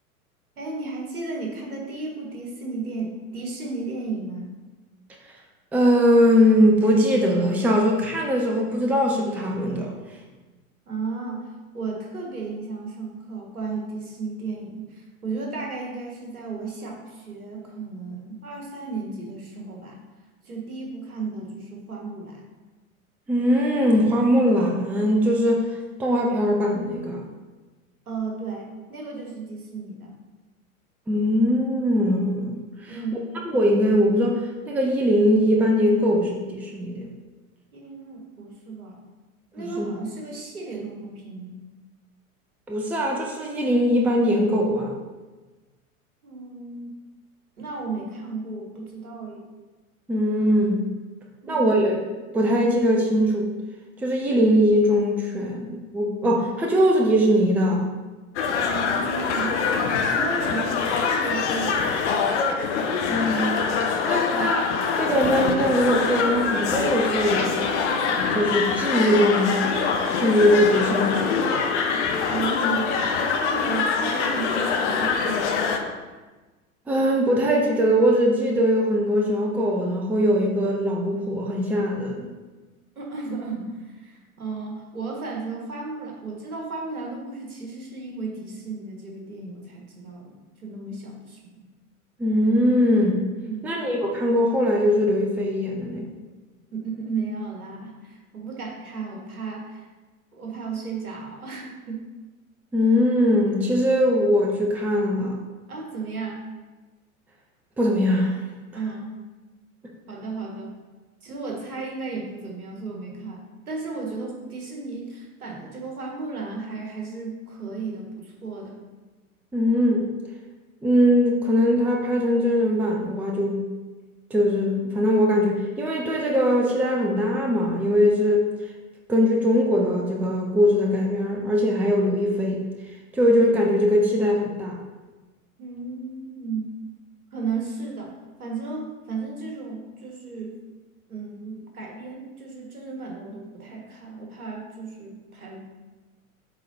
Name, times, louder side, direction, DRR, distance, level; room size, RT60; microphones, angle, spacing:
voice 1, 0.6-4.5 10.9-20.0 20.4-22.5 28.1-30.1 32.9-33.2 37.7-39.0 39.5-41.6 46.2-47.0 47.6-49.5 51.4-51.7 58.5-62.4 64.2-64.5 72.2-73.0 73.4-75.8 82.9-91.6 93.4-93.8 96.7-99.9 100.3-102.1 105.7-106.5 108.7-109.2 110.1-110.7 111.2-118.8 135.6-136.8 137.3-140.6 141.1-145.7, right 3 dB, 75° right, 0 dB, 1.6 m, -34 dB
voice 2, 5.7-9.9 23.3-25.7 26.0-27.2 31.1-33.0 33.4-37.1 39.6-39.9 42.7-45.0 50.1-50.8 51.5-52.0 52.3-53.5 54.0-57.9 63.1-63.5 64.0-64.6 65.0-67.7 68.3-69.6 70.2-71.4 76.9-82.3 92.2-93.3 93.6-96.2 102.7-105.4 107.8-108.4 119.5-120.1 120.8-123.6 124.3-128.5 129.1-132.6 133.1-134.8, equal, 5° right, 1 dB, 0.5 m, -21 dB
Walk From Nanjing Road East To Peoples Square, 58.4-75.8, left 5 dB, 50° left, 0.9 m, -24 dB
7.8 x 3.7 x 4.1 m, 1.3 s
figure-of-eight pair, 90°, 44 cm